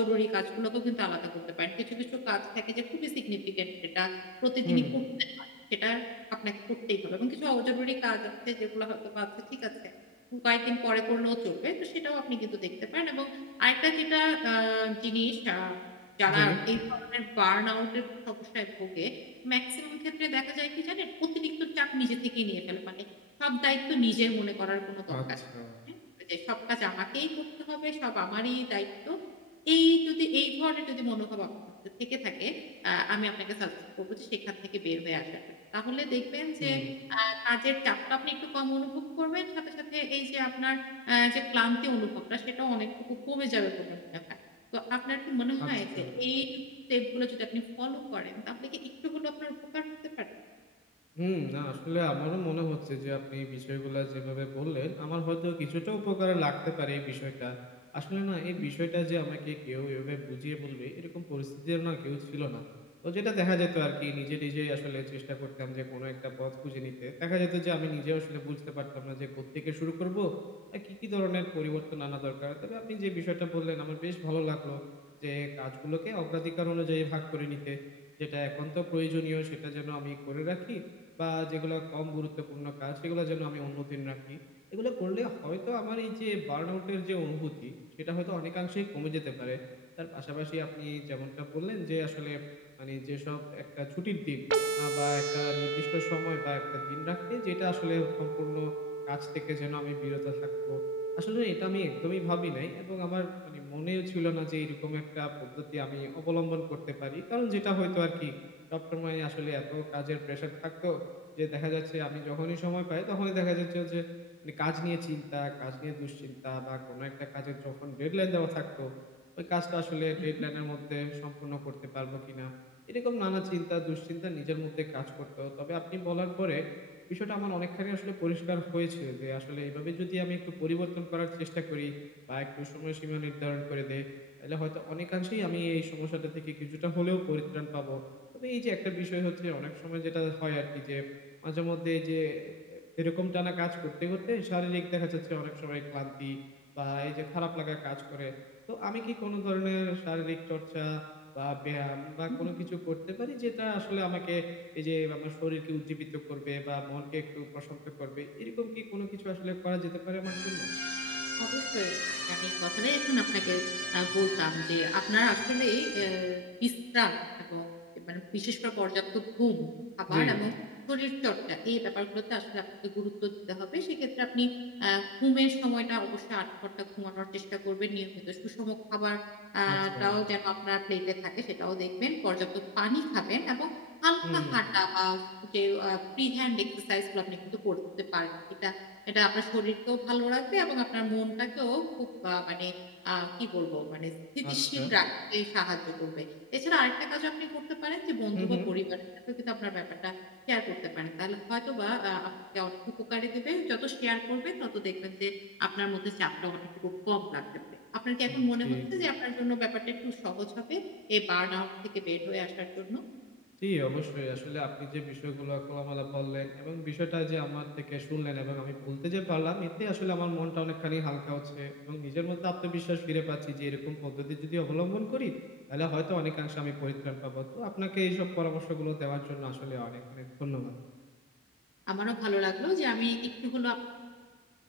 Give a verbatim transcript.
জরুরি কাজগুলোকেও কিন্তু আলাদা করতে পারেন। কিছু, কিছু কাজ থাকে যে খুবই সিগনিফিকেন্ট যেটা প্রতিদিনই হুম। করতে হয়। সেটা আপনাকে করতেই হবে এবং কিছু অজরুরি কাজ আছে যেগুলো হয়তোবা আচ্ছা ঠিক আছে। কয়েকদিন পরে করলেও চলবে। তো সেটাও আপনি কিন্তু দেখতে পারেন এবং আরেকটা যেটা আ জিনিস আ যারা জি। এই ধরনের বার্ন আউট এর সমস্যায় ভোগে, মেক্সিমাম ক্ষেত্রে দেখা যায় কি জানেন? অতিরিক্ত চাপ নিজে থেকেই নিয়ে ফেলে। মানে সব দায়িত্ব নিজের মনে করার কোন দরকার নেই। আচ্ছা। হ্যাঁ? যে সব কাজ আমাকেই করতে হবে, সব আমারই দায়িত্ব। এই যদি এই ধরনের যদি মনোভাব আপনার মধ্যে থেকে থাকে, আ আমি আপনাকে সাজেস্ট করব যে সেখান থেকে বের হয়ে আসার জন্য। তাহলে দেখবেন যে হুম। আ কাজের চাপটা আপনি একটু কম অনুভব করবেন। সাথে, সাথে এই যে আপনার আ যে ক্লান্তি অনুভবটা সেটাও অনেকটুকু কমে যাবে বলে মনে হয়। তো আপনার কি মনে হয় যে আচ্ছা। এই স্টেপ গুলো যদি আপনি ফলো করেন তাহলে কি একটু হলেও আপনার উপকার হতে পারে? হুম, না আসলে আমারও মনে হচ্ছে যে আপনি বিষয়গুলা যেভাবে বললেন, আমার হয়তো কিছুটা উপকারে লাগতে পারে এই বিষয়টা। আসলে না এই হুম। বিষয়টা যে আমাকে কেউ এভাবে বুঝিয়ে বলবে এরকম পরিস্থিতিও না কেউ ছিল না। তো যেটা দেখা যেত আরকি নিজে, নিজেই আসলে চেষ্টা করতাম যে কোন একটা পথ খুঁজে নিতে। দেখা যেত যে আমি নিজেও আসলে বুঝতে পারতাম না যে কোত্থেকে শুরু করব, আ কি, কি ধরনের পরিবর্তন আনা দরকার। তবে আপনি যে বিষয়টা বললেন আমার বেশ ভালো লাগলো যে কাজগুলোকে অগ্রাধিকার অনুযায়ী ভাগ করে নিতে। যেটা একান্ত প্রয়োজনীয় সেটা যেন আমি করে রাখি বা যেগুলা কম গুরুত্বপূর্ণ কাজ সেগুলা যেন আমি অন্যদিন রাখি। এগুলো করলে হয়তো আমার এই যে বার্ন আউট এর যে অনুভূতি সেটা হয়তো অনেকাংশেই কমে যেতে পারে। তার পাশাপাশি আপনি যেমনটা বললেন যে আসলে মানে যেসব একটা ছুটির দিন আ বা একটা নির্দিষ্ট সময় বা একটা দিন রাখতে যেটা আসলে সম্পূর্ণ কাজ থেকে যেন আমি বিরত থাকবো। আসলে এটা আমি একদমই ভাবি নাই এবং আমার মানে মনেও ছিল না যে এরকম একটা পদ্ধতি আমি অবলম্বন করতে পারি। কারণ যেটা হয়তো আরকি সবসময় আসলে এত কাজের প্রেশার থাকতো যে দেখা যাচ্ছে আমি যখনই সময় পাই তখনই দেখা যাচ্ছে যে মানে কাজ নিয়ে চিন্তা, কাজ নিয়ে দুশ্চিন্তা বা কোনো একটা কাজের যখন ডেডলাইন দেওয়া থাকতো, ওই কাজটা আসলে হু, হু। ডেডলাইন এর মধ্যে সম্পূর্ণ করতে পারবো কিনা। এরকম নানা চিন্তা দুশ্চিন্তা নিজের মধ্যে কাজ করত। তবে আপনি বলার পরে বিষয়টা আমার অনেকখানি আসলে পরিষ্কার হয়েছে যে আসলে এভাবে যদি আমি একটু পরিবর্তন করার চেষ্টা করি বা একটু সময়সীমা নির্ধারণ করে দেই, তাহলে হয়তো অনেকাংশেই আমি এই সমস্যাটা থেকে কিছুটা হলেও পরিত্রাণ পাবো। তবে এই যে একটা বিষয় হচ্ছে অনেক সময় যেটা হয় আরকি যে মাঝেমধ্যে যে এ এরকম টানা কাজ করতে, করতে শারীরিক দেখা যাচ্ছে অনেক সময় ক্লান্তি বা এই যে খারাপ লাগা কাজ করে। তো আমি কি কোন ধরনের শারীরিক চর্চা বা ব্যায়াম বা কোন হুম। কিছু করতে পারি যেটা আসলে আমাকে এই যে আমার শরীরকে উজ্জীবিত করবে বা মনকে একটু প্রশান্ত করবে? এরকম কি কোন কিছু আসলে করা যেতে পারে আমার জন্য? অবশ্যই। আমি এই কথাটাই এখন আপনাকে আ বলতাম যে আপনার আসলেই অ্যা বিশ্রাম এবং মানে বিশেষ করে পর্যাপ্ত ঘুম, খাবার জি। এবং শরীরচর্চা এই ব্যাপারগুলোতে আসলে আপনাকে গুরুত্ব দিতে হবে। সেক্ষেত্রে আপনি আ ঘুমের সময়টা অবশ্যই আট ঘন্টা ঘুমানোর চেষ্টা করবেন। নিয়মিত সুষম খাবার আ টাও আচ্ছা। যেন আপনার প্লেটে থাকে সেটাও দেখবেন। পর্যাপ্ত পানি খাবেন এবং হালকা হুম। হাঁটা বা যে আ ফ্রি হ্যান্ড এক্সারসাইজ গুলো আপনি কিন্তু করতে পারেন। এটা এটা আপনার শরীরকেও ভালো রাখবে এবং আপনার মনটাকেও খুব আ মানে আ কি বলবো? মানে স্থিতিশীল আচ্ছা। রাখতে সাহায্য করবে। এছাড়া আরেকটা কাজও আপনি করতে পারেন যে হু, বন্ধু বা হু। পরিবারের সাথেও কিন্তু আপনার ব্যাপারটা শেয়ার করতে পারেন। তাহলে হয়তোবা আ আপনাকে অনেক উপকারে দিবে। যত শেয়ার করবেন তত দেখবেন যে আপনার মধ্যে চাপটা অনেকটুকু কম লাগতেছে। আপনার কি এখন মনে জি। হচ্ছে যে আপনার জন্য ব্যাপারটা একটু সহজ হবে এই বার্ন আউট থেকে বের হয়ে আসার জন্য? জি, অবশ্যই। আসলে আপনি যে বিষয়গুলো খোলামেলা বললেন এবং বিষয়টা যে আমার থেকে শুনলেন এবং আমি বলতে যে পারলাম, এতে আসলে আমার মনটা অনেকখানি হালকা হচ্ছে এবং নিজের মধ্যে আত্মবিশ্বাস ফিরে পাচ্ছি যে এরকম পদ্ধতি যদি অবলম্বন করি, তাহলে হয়তো অনেকাংশে আমি পরিত্রাণ পাবো। তো আপনাকে এইসব পরামর্শগুলো দেওয়ার জন্য আসলে অনেক, অনেক ধন্যবাদ। আমারও ভালো লাগলো যে আমি একটু হলেও আপ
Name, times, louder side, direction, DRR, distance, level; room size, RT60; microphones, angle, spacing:
voice 1, 0.0-3.7 3.9-4.1 4.4-5.0 5.7-6.0 6.4-9.3 9.6-9.7 10.3-15.8 16.2-19.1 19.4-22.9 23.4-25.4 25.9-26.0 26.3-29.2 29.7-31.5 32.0-32.5 32.8-35.4 35.7-36.8 37.1-38.9 39.2-40.8 41.1-44.2 44.7-46.6 46.9-49.9 50.2-50.3 58.6-58.7 120.2-120.3 152.3-152.5 161.4-162.0 162.3-163.6 163.9-167.1 167.5-167.7 167.9-169.7 170.0-170.5 170.9-174.5 174.8-176.5 176.8-179.2 179.5-183.7 184.0-185.2 185.5-187.4 187.6-187.8 188.1-188.3 188.6-188.7 189.1-192.7 193.0-196.3 196.5-199.0 199.3-200.1 200.5-202.8 203.1-205.3 205.6-207.4 207.9-210.8 211.1-211.7 211.9-213.0 231.9-233.8, left 3 dB, 75° left, 7 dB, 1.5 m, -31 dB
voice 2, 16.3-16.6 25.1-25.8 36.6-36.9 45.6-46.1 51.2-57.6 57.9-62.6 63.0-70.3 70.7-74.8 75.2-77.8 78.2-80.8 81.2-84.4 84.7-89.6 90.0-92.4 92.8-94.4 94.8-98.7 99.1-100.4 100.7-100.8 101.2-108.3 108.7-111.0 111.4-114.0 114.4-118.9 119.4-122.5 122.9-126.6 127.1-131.9 132.3-134.0 134.4-138.0 138.4-141.0 141.4-146.4 146.8-148.3 148.7-151.0 151.3-154.4 154.7-160.7 170.1-170.4 179.7-180.2 184.2-184.6 194.4-194.9 198.3-198.7 208.3-208.9 213.6-225.3 225.7-230.7, left 2 dB, 45° left, 6 dB, 1.2 m, -34 dB
sound 1, 94.5-102.5, right 4 dB, 90° right, 0.8 m, -35 dB
sound 2, 160.2-166.1, left 1 dB, 15° left, 6.3 m, -36 dB
28.5 x 22.0 x 4.2 m, 1.4 s
head